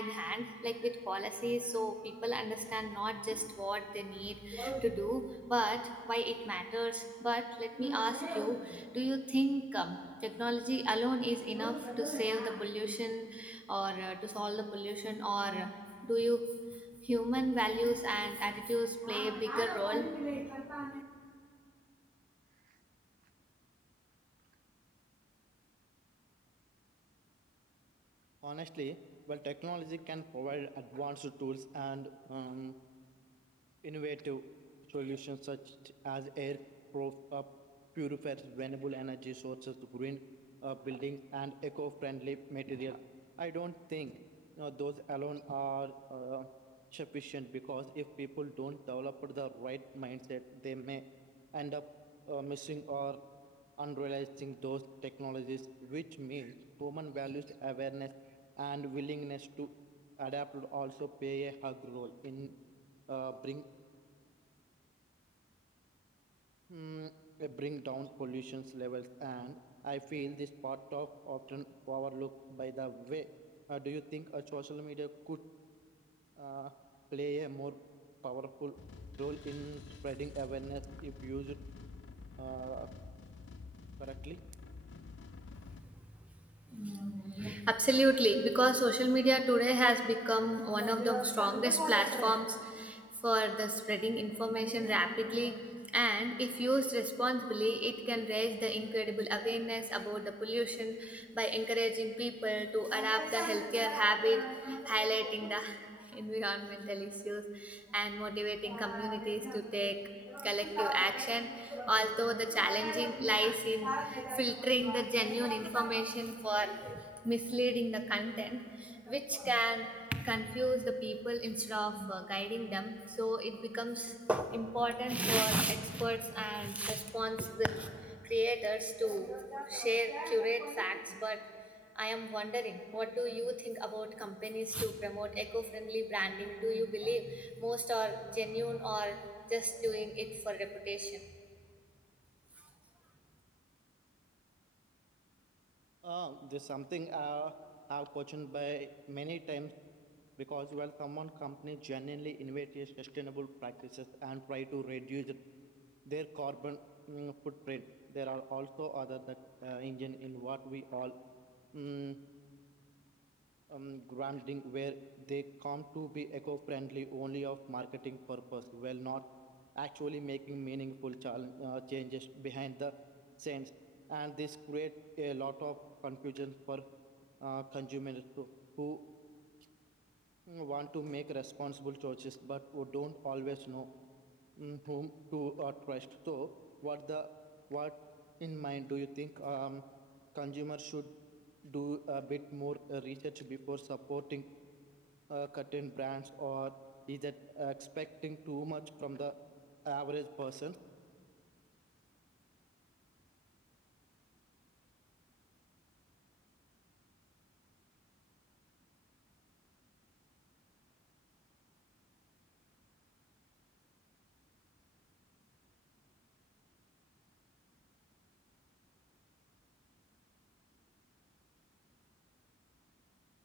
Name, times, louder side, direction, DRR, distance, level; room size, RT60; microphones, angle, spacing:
voice 1, 0.0-10.0 10.2-15.7 16.0-16.5 17.0-21.0 86.7-127.9 128.2-131.4 132.0-139.2 139.5-141.2, right 1 dB, 10° right, 7 dB, 0.6 m, -34 dB
voice 2, 28.4-29.0 29.3-32.7 33.8-34.4 34.9-35.8 36.0-36.6 36.9-37.4 38.0-40.2 40.6-43.0 43.4-44.1 44.6-46.5 46.9-51.0 51.5-51.8 52.3-53.2 53.8-56.5 56.8-58.1 58.6-59.7 60.2-62.5 63.1-63.6 66.7-67.1 67.4-69.6 69.8-73.3 73.7-75.4 76.4-76.7 77.1-77.8 78.2-78.8 79.1-81.6 82.4-82.9 84.0-84.4 146.0-147.5 147.9-149.7 150.5-155.4 156.1-156.8 157.1-159.4 159.6-161.1 161.7-162.2 163.7-169.2 169.8-172.9 173.4-173.7 174.1-174.9 175.2-175.8 176.0-176.8 177.4-178.5 178.8-179.0 180.5-183.9 184.6-186.5 186.8-187.3 187.7-187.9 188.4-189.8 190.3-191.1 191.6-194.4 195.3-196.7 197.1-199.3 199.8-200.8, right 4 dB, 50° right, 15 dB, 0.4 m, -41 dB
sound 1, 78.8-85.8, left 4 dB, 85° left, 0.5 m, -50 dB
21.5 x 7.7 x 6.5 m, 2.1 s
head